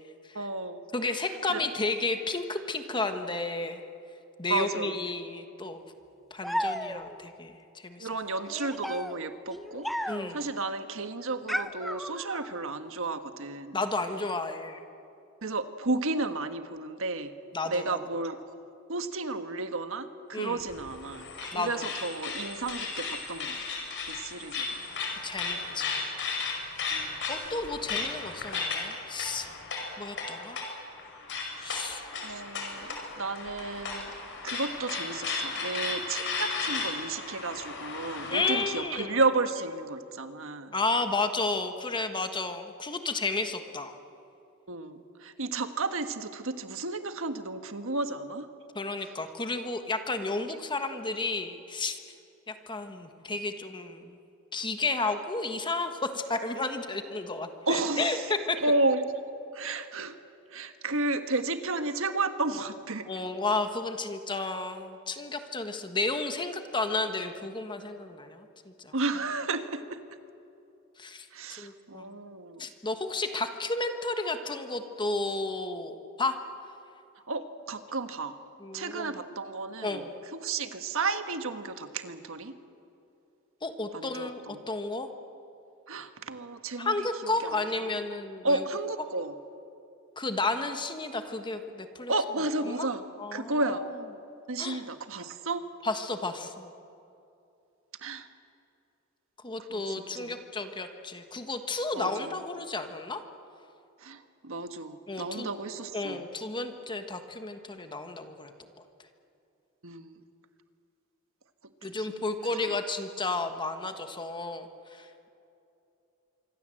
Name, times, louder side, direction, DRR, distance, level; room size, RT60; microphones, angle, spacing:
voice 1, 0.3-0.8 1.5-1.6 4.5-5.0 8.0-13.8 15.4-17.3 17.6-18.4 18.9-24.7 26.9-27.1 31.6-34.1 34.4-40.7 44.7-48.5 57.6-58.3 58.6-59.0 59.5-60.1 60.5-63.1 68.9-69.8 71.3-72.7 77.3-78.4 78.7-80.0 80.3-82.5 83.9-84.6 85.9-88.0 88.4-89.3 92.1-93.0 93.3-93.9 94.5-95.6 98.0-98.3 99.7-99.9 100.2-100.4 101.9-102.3 104.0-106.2 109.8-110.2 111.8-112.7, right 3 dB, 65° right, 8 dB, 1.6 m, -32 dB
voice 2, 0.9-3.8 4.4-5.8 6.3-8.1 10.1-10.4 13.7-14.8 17.5-18.0 20.3-20.6 21.5-21.9 25.2-26.1 27.3-29.5 30.0-30.6 31.6-32.0 38.3-39.2 40.7-43.9 48.7-52.0 52.5-54.2 54.5-58.6 63.1-68.9 71.0-71.3 71.6-72.2 72.6-76.4 78.6-79.1 79.8-80.1 83.6-85.1 86.8-88.6 90.2-92.1 92.7-92.9 93.2-93.9 94.6-94.8 95.8-96.7 99.4-103.2 105.1-105.5 105.9-108.5 111.8-115.3, left 3 dB, 20° left, 7 dB, 1.4 m, -32 dB
sound 1, 6.4-7.3 8.5-10.5 11.5-12.6, equal, ahead, 0.9 m, -34 dB
sound 2, 20.6-38.8, left 4 dB, 60° left, 5.5 m, -35 dB
26.0 x 24.0 x 7.8 m, 2.7 s
head